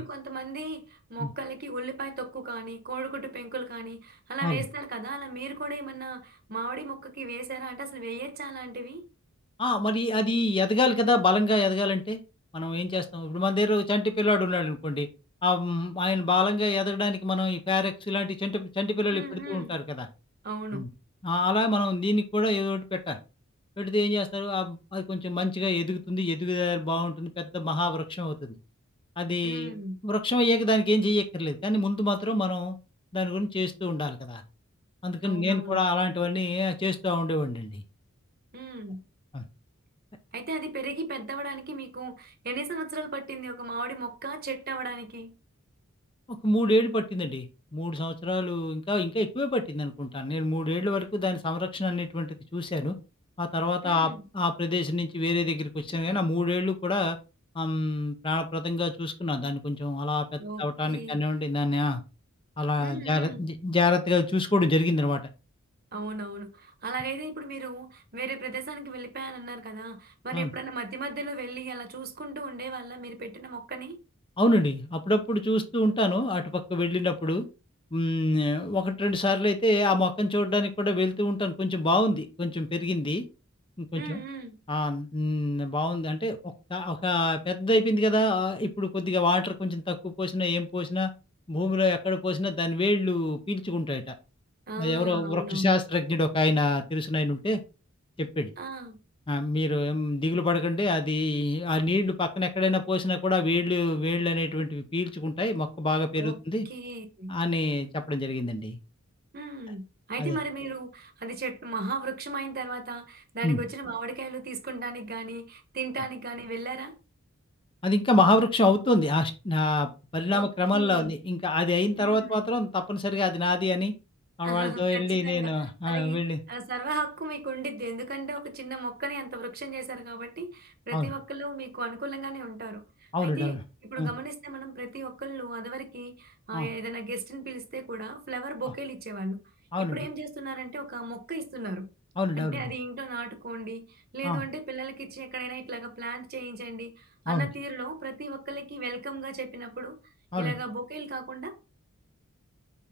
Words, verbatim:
కొంతమంది మొక్కలకి ఉల్లిపాయ తొక్కు కానీ, కోడిగుడ్డు పెంకులు కానీ అలా అవును. వేస్తారు కదా! అలా మీరు కూడా ఏమన్నా మామిడి మొక్కకి వేసారా? అంటే అసలు వేయొచ్చా అలాంటివి? ఆ! మరి అది ఎదగాలి కదా! బలంగా ఎదగాలంటే. మనం ఏం చేస్తాం? ఇప్పుడు మన దగ్గర ఒక చంటి పిల్లాడు ఉన్నాడనుకోండి. ఆహ్, హ్మ్, ఆయన బలంగా ఎదగడానికి మనం ఈ ఫారెక్స్ ఇలాంటి చంటి చంటి పిల్లలకి హ్మ్. పెడుతూ హ్మ్. ఉంటారు కదా! అవును. హ్మ్. ఆ! అలా మనం దీనికి కూడా ఏదో ఒకటి పెట్టాలి. పెడితే ఏం చేస్తారు? ఆహ్, అది కొంచెం మంచిగా ఎదుగుతుంది. ఎదుగుదల బావుంటుంది. పెద్ద మహావృక్షం అవుతుంది. అది హ్మ్. వృక్షం అయ్యాక దానికేం చెయ్యక్కర్లేదు. కానీ ముందు మాత్రం మనం దాని గురించి చేస్తూ ఉండాలి కదా! అందుకని నేను అవునవును. కూడా అలాంటివన్నీ చేస్తా ఉండేవాడినండి. హ్మ్. ఆ! అయితే అది పెరిగి పెద్దవ్వడానికి మీకు ఎన్ని సంవత్సరాలు పట్టింది ఒక మామిడి మొక్క చెట్టవ్వడానికి? ఒక మూడు ఏళ్ళు పట్టిందండి. మూడు సంవత్సరాలు ఇంకా, ఇంకా ఎక్కువే పట్టిందనుకుంటాను. నేను మూడు ఏళ్ల వరకు దాని సంరక్షణ అనేటువంటిది చూశాను. ఆ తర్వాత హ్మ్. ఆహ్, ఆ ప్రదేశం నుంచి వేరే దగ్గరికొచ్చాను గానీ, ఆ మూడు ఏళ్ళు కూడా ఆహ్, హ్మ్, ప్రాణప్రదంగా చూసుకున్నాను. దాన్ని కొంచెం అలా ఓకే. పెద్దదవ్వటానికి కానివ్వండి, దాన్ని ఆ! అలా హ్మ్. జాగ్ర హ్మ్. జ జాగ్రత్తగా చూసుకోవడం జరిగిందనమాట. అవునవును. అలాగైతే ఇప్పుడు మీరు వేరే ప్రదేశానికి వెళ్ళిపోయానన్నారు కదా! మరి ఆ! ఎప్పుడైనా మధ్య మధ్యలో వెళ్లి అలా చూసుకుంటూ ఉండేవాళ్ళా మీరు పెట్టిన మొక్కని? అవునండి. అప్పుడప్పుడు చూస్తూ ఉంటాను. అటుపక్క వెళ్ళినప్పుడు. హ్మ్. ఒకటి, రెండు సార్లయితే ఆ మొక్కని చూడడానికి కూడా వెళ్తూ ఉంటాను. కొంచెం బావుంది. కొంచెం పెరిగింది. ఇంకొంచెం హ్మ్. హ్మ్. ఆ! హ్మ్. బావుంది. అంటే ఒక ఒక పెద్దదయిపోయింది గదా! ఆహ్, ఇప్పుడు కొద్దిగా వాటర్ కొంచెం తక్కువ పోసినా, ఏం పోసినా భూమిలో ఎక్కడ పోసినా దాని వేళ్ళు పీల్చుకుంటాయట. ఆ! ఎవరో వృక్ష అవునవును. శాస్త్రజ్ఞుడు ఒకాయన తెలిసినాయనుంటే చెప్పాడు. ఆ! ఆ! మీరు ఏం దిగులు పడకండి. అది ఆ నీళ్లు పక్కన ఎక్కడైనా పోసినా కూడా వేళ్ళు వేళ్ళనేటువంటివి పీల్చుకుంటాయి. మొక్క బాగా పెరుగుతుంది ఓకే. అని చెప్పడం జరిగిందండి. హ్మ్. అయితే అదే. మరి మీరు అది చెట్టు మహావృక్షం అయిన తర్వాత హ్మ్. దానికొచ్చిన మామిడికాయలు తీసుకుంటానికి గానీ, తినటానికి గానీ వెళ్లారా? అది ఇంకా మహావృక్షం అవుతుంది. ఆ ష్ ఆహ్, పరిణామ ఓకే. క్రమంలో ఉంది. ఇంకా అది అయిన తర్వాత హ్మ్. మాత్రం తప్పనిసరిగా అది నాది అని ఆహ్, వాళ్ళతో ఎళ్లి ఖచ్చితంగా. నేను ఆ! అది వెళ్ళి ఆహ్, సర్వ హక్కు మీకుండిద్ది. ఎందుకంటే ఒక చిన్న మొక్కని అంత వృక్షం చేశారు కాబట్టి ప్రతి అవును. ఒక్కళ్ళు మీకు అనుకూలంగానే ఉంటారు. అయితే అవునండి. అవును. ఇప్పుడు హ్మ్. గమనిస్తే మనం ప్రతి ఒక్కళ్ళు అదివరకి ఆహ్, ఆ! ఏదైనా గెస్ట్‌ని పిలిస్తే కూడా ఫ్లవర్ ఆ! బొకేలు ఇచ్చేవాళ్ళు. అవునండి. ఇప్పుడేం చేస్తున్నారంటే ఒక మొక్క ఇస్తున్నారు. అవునండి. అంటే అవునండి. అది ఇంట్లో నాటుకోండి, లేదు ఆ! అంటే పిల్లలకిచ్చి ఎక్కడైనా ఇట్లాగా ప్లాంట్ చేయించండి అన్న అవునండి. తీరులో ప్రతి ఒక్కళ్ళకి వెల్కమ్‌గా చెప్పినప్పుడు అవునండి. ఇలాగ బొకేలు కాకుండా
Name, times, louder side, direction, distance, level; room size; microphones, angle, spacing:
voice 1, 0.0-9.0 19.1-19.7 20.4-20.8 29.4-30.0 35.2-35.8 38.5-39.0 40.3-45.3 53.8-54.2 60.4-61.2 62.8-63.4 65.9-74.0 83.9-84.6 94.7-95.8 98.6-99.0 106.2-106.4 106.6-107.4 109.3-116.9 120.3-121.1 121.9-122.3 124.4-125.5 125.9-126.2 126.5-133.6 133.8-139.4 139.8-141.9 142.4-150.0 150.4-151.5, right 3 dB, 45° right, 1.1 m, -36 dB
voice 2, 9.6-12.2 12.5-15.1 15.4-20.1 20.7-20.9 21.2-23.2 23.8-28.6 29.2-29.7 30.0-32.8 33.1-34.4 35.0-37.8 39.3-39.4 46.4-47.5 47.7-53.0 53.4-57.2 57.5-62.0 62.6-65.2 70.3-70.5 74.4-77.4 77.9-83.2 83.8-84.2 84.7-91.1 91.5-94.1 94.8-97.6 98.2-98.5 99.3-106.7 107.3-108.8 110.2-110.4 113.4-113.6 117.8-123.9 124.4-126.4 130.9-131.1 133.1-133.6 134.0-134.1 136.5-136.7 139.7-140.0 142.2-142.6 144.2-144.4 147.3-147.5 150.3-150.6, left 2 dB, 25° left, 0.8 m, -26 dB
5.5 x 4.8 x 4.3 m
head